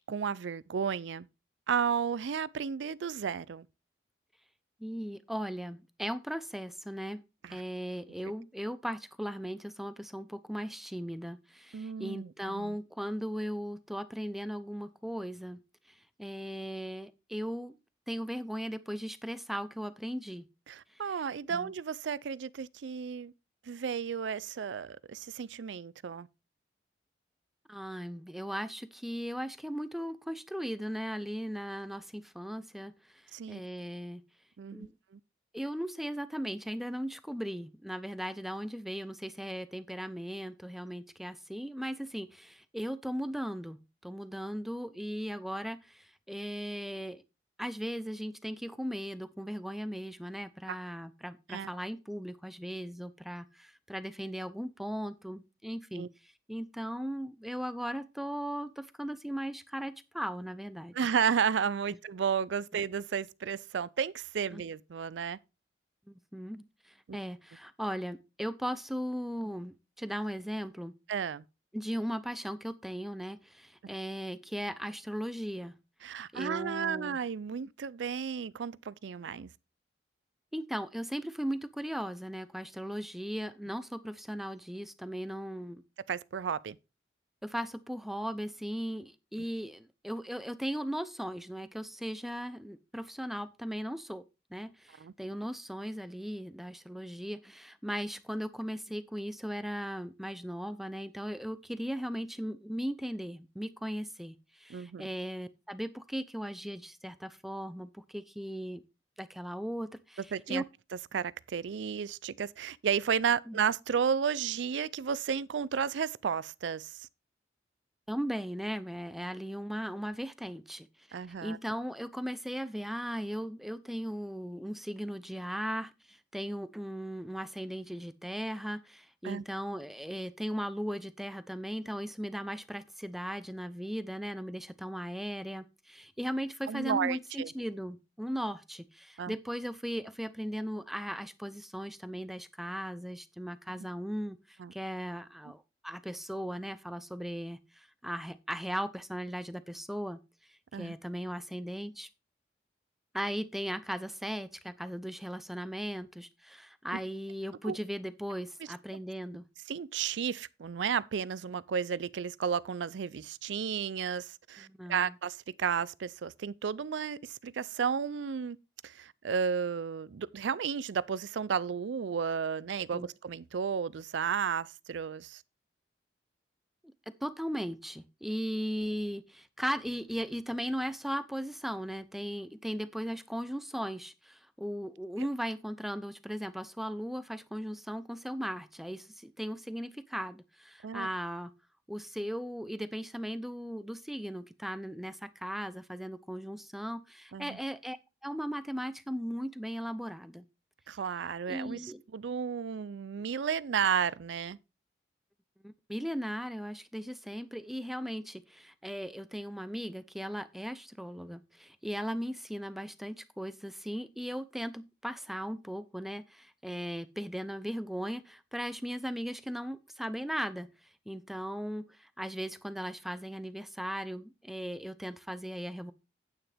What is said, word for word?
com a vergonha ao reaprender do zero? E olha, é um processo, né. Eh, eu eu particularmente, eu sou uma pessoa um pouco mais tímida, Hum, então quando eu tô aprendendo alguma coisa, eh, eu tenho vergonha depois de expressar o que eu aprendi. ah, e da onde você acredita que veio essa esse sentimento? Ai, eu acho que eu acho que é muito construído, né, ali na nossa infância, Sim. eh Uhum. Eu não sei exatamente, ainda não descobri, na verdade, da onde veio, eu não sei se é temperamento realmente que é assim, mas assim, eu tô mudando, tô mudando e agora, eh, às vezes a gente tem que ir com medo, com vergonha mesmo, né, pra pra pra É, falar em público às vezes ou pra pra defender algum ponto, sim. enfim. Então eu agora tô tô ficando assim mais cara de pau, na verdade. Muito bom, gostei dessa expressão. Tem que ser mesmo, né. Uhum. É. Olha, eu posso te dar um exemplo Hã. de uma paixão que eu tenho, né, eh, que é a astrologia. Eu Ai, muito bem. Conta um pouquinho mais. então, eu sempre fui muito curiosa, né, com a astrologia, não sou profissional disso, também não Você faz por hobby? eu faço por hobby, assim, e eu eu eu tenho noções, não é que eu seja profissional, também não sou, né. Tá. Tenho noções ali da astrologia, mas quando eu comecei com isso eu era mais nova, né, então eu eu queria realmente me entender, me conhecer, Uhum. eh, saber por que que eu agia de certa forma, por que que daquela outra. Você tinha Eu certas características, e aí foi na na astrologia que você encontrou as respostas? Também, né, é é ali uma uma vertente. Aham. Então eu comecei a ver, ah, eu eu tenho um signo de ar, tenho um um ascendente de terra, Hã. então, eh, tenho uma lua de terra também, então isso me dá mais praticidade na vida, né, não me deixa tão aérea. E realmente foi Um fazendo muito norte. sentido, um norte. Hã. Depois eu fui eu fui aprendendo a as posições também das casas, de uma casa um Hã. que é a a pessoa, né, fala sobre a re a real personalidade da pessoa, que é Hã. também o ascendente. Aí tem a casa sete que é a casa dos relacionamentos, aí eu Tudo pude ver depois, um estudo aprendendo. científico, não é apenas uma coisa ali que eles colocam nas revistinhas para Não. classificar as pessoas, tem toda uma explicação, hã, do realmente da posição da lua, né, igual você comentou, dos astros. É, totalmente. E ca e e e também não é só a posição, né, tem tem depois as conjunções. O o um vai encontrando, tipo, por exemplo, a sua Lua faz conjunção com seu Marte, aí isso si tem um significado. Hã. Ah, o seu e depende também do do signo que está nessa casa fazendo conjunção. Aham. É é é é uma matemática muito bem elaborada. Claro, é um E estudo milenar, né. milenar, eu acho que desde sempre. E realmente, eh, eu tenho uma amiga que ela é astróloga e ela me ensina bastante coisas assim, e eu tento passar um pouco, né, eh, perdendo a vergonha para as minhas amigas que não sabem nada. Então, às vezes, quando elas fazem aniversário, eh, eu tento fazer aí a revolução.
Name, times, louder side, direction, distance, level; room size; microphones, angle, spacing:
voice 1, 0.1-1.3 1.7-3.7 7.4-7.6 8.2-8.3 11.7-12.8 20.7-23.3 23.7-26.3 33.3-33.6 34.6-34.9 35.1-35.2 51.5-51.7 55.9-56.1 60.9-65.4 67.1-67.2 71.1-71.4 76.0-79.5 86.1-86.8 95.0-95.1 104.7-105.1 110.3-110.6 111.1-117.1 121.1-121.6 129.2-129.4 136.7-137.5 139.2-139.4 144.6-144.7 150.7-150.9 156.9-157.0 157.6-157.8 159.7-168.6 168.8-175.4 190.8-191.1 197.3-197.6 200.9-204.6, right 7 dB, 85° right, 0.4 m, -33 dB
voice 2, 4.8-7.2 7.5-15.6 15.9-17.8 18.1-20.5 21.5-21.7 27.7-34.2 34.7-34.9 35.5-47.2 47.6-60.9 64.5-64.6 66.1-70.9 71.7-75.7 76.3-77.2 80.5-85.8 87.4-94.2 94.5-108.8 109.2-110.6 113.5-113.6 118.1-150.2 150.5-152.1 153.1-159.5 164.6-165.1 172.9-173.1 177.2-191.5 191.9-198.0 198.2-200.4 201.5-202.0 205.6-220.7 221.1-225.9, equal, ahead, 0.5 m, -37 dB
9.2 x 8.8 x 3.3 m
head